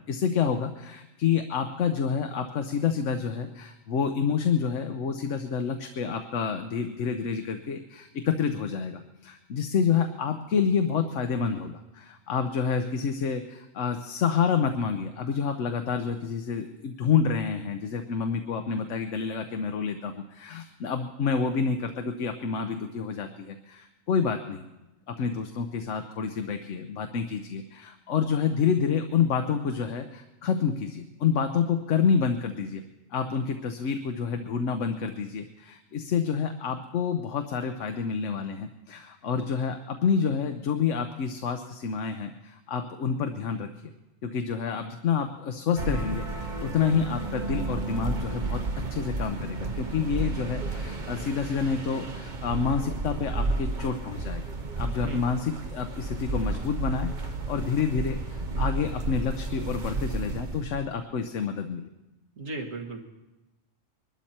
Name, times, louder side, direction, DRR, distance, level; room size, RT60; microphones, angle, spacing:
voice 1, 0.1-24.6 25.1-32.8 33.1-43.9 44.2-54.4 54.8-61.9, left 6 dB, 70° left, 7 dB, 1.1 m, -28 dB
sound 1, 45.8-60.9, right 2 dB, 40° right, 1.0 m, -32 dB
voice 2, 62.4-63.0, right 2 dB, 85° right, 2 dB, 2.2 m, -35 dB
22.5 x 12.5 x 4.3 m, 1.0 s
omnidirectional pair, 1.3 m